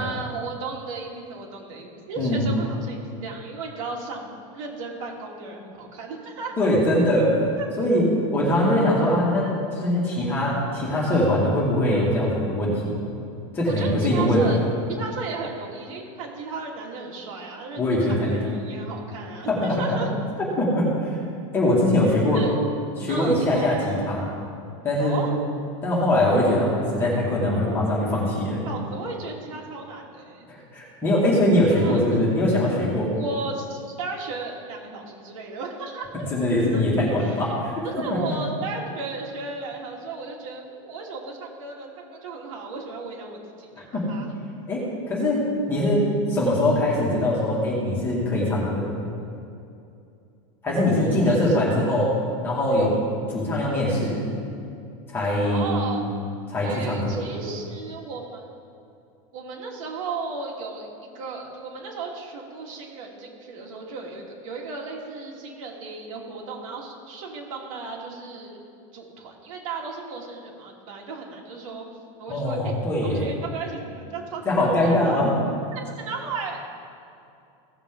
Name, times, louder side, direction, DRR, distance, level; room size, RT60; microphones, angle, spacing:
voice 1, 0.0-4.3 4.5-6.7 7.6-7.7 13.7-14.6 14.9-20.1 22.3-22.6 23.1-23.8 25.0-25.3 28.6-30.5 31.7-32.2 33.1-36.3 36.7-37.5 37.8-44.3 51.0-51.6 52.7-52.9 55.4-56.0 56.6-58.5 59.3-60.9 61.1-71.8 72.2-72.8 73.0-75.2 75.7-76.6, right 4 dB, 80° right, -1 dB, 2.4 m, -35 dB
voice 2, 6.6-7.4 7.8-8.0 8.3-9.5 9.8-13.0 13.5-14.6 17.8-18.5 19.5-20.0 20.6-20.9 21.5-22.4 23.0-24.3 24.8-25.2 25.8-28.6 30.5-33.1 36.1-38.4 43.8-44.1 44.7-49.0 50.6-52.1 52.4-53.0 53.3-54.2 55.1-55.9 56.5-57.3 72.3-73.3 74.5-75.4, left 1 dB, 15° left, -6 dB, 2.2 m, -22 dB
17.0 x 7.1 x 3.9 m, 2.6 s
supercardioid pair, 180°, 17 cm